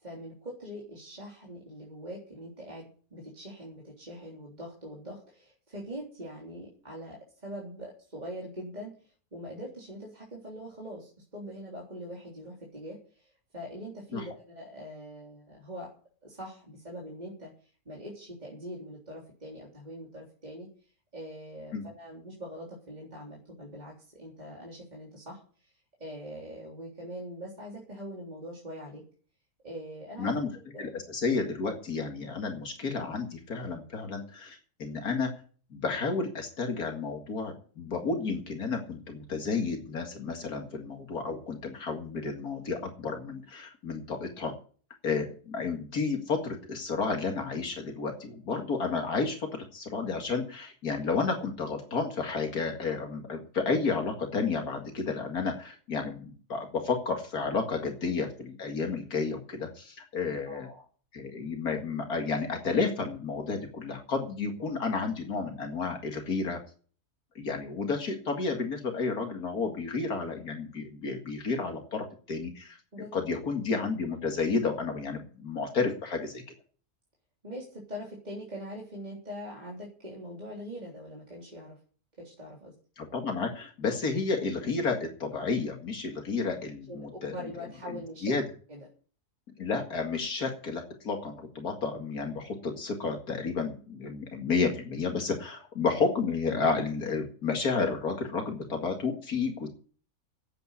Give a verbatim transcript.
فمن كتر الشحن اللي جواك ان انت قاعد بتتشحن بتتشحن والضغط والضغط، فجيت يعني على سبب صغير جدا وما قدرتش ان انت تتحكم، فاللي هو خلاص ستوب هنا بقى، كل واحد يروح في اتجاه. فاللي انت فيه ده آه هو صح بسبب ان انت ما لقيتش تقدير من الطرف التاني او تهويل من الطرف التاني. آه فانا مش بغلطك في اللي انت عملته، بل بالعكس انت انا شايفه ان انت صح. آه وكمان بس عايزاك تهون الموضوع شويه عليك. آه انا ما عايزه أنا مشكلتي الأساسية دلوقتي يعني أنا المشكلة عندي فعلًا، فعلًا إن أنا باحاول أسترجع الموضوع، باقول يمكن أنا كنت متزايد ناس مثلًا في الموضوع أو كنت محوّل المواضيع أكبر من من طاقتها. آآ دي فترة الصراع اللي أنا عايشها دلوقتي، وبرضه أنا عايش فترة الصراع دي عشان يعني لو أنا كنت غلطان في حاجة آمم في أي علاقة تانية بعد كده، لأن أنا يعني ب بافكّر في علاقة جدية في الأيام الجاية وكده. آآ آآ ما ما يعني أتلافى المواضيع دي كلّها، قد يكون أنا عندي نوع من أنواع الغيرة يعني، وده شيء طبيعي بالنسبة لأي راجل إن هو بيغير على يعني بي بي بيغير على الطرف التاني، قد بالضبط. يكون دي عندي متزايدة وأنا يعني مُعترف بحاجة زي كده. ماشي، الطرف التاني كان عارف إن أنت عندك موضوع الغيرة ده والّا ما كانش يعرف؟ ما كانتش تعرف قصدي. فطبعًا ع بس هي الغيرة الطبيعية مش الغيرة مش المت الأوفر اللي ال هو ال اتحول لشَك الزيادة. وكده. لأ، مش شَك لأ إطلاقًا، كنت باط يعني باحُط الثقة تقريبًا م مية في المية بس بحُكم آآ ال مشاعر الراجل، الراجل بطبيعته فيه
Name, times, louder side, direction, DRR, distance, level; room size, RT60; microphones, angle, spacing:
voice 1, 0.0-15.9 16.2-20.7 21.1-25.7 26.0-29.0 29.6-30.3 30.7-30.9 60.5-60.8 72.9-73.4 77.4-81.8 82.2-82.7 86.9-88.3 88.7-88.9, equal, 30° right, -3 dB, 3.8 m, -43 dB
voice 2, 30.2-30.5 30.8-35.3 35.7-44.5 45.0-60.7 61.1-66.6 67.4-72.8 73.1-76.4 83.0-87.4 87.9-88.4 89.6-99.7, left 4 dB, 80° left, 4 dB, 2.5 m, -31 dB
11.5 x 8.6 x 8.3 m, 0.42 s
omnidirectional pair, 1.6 m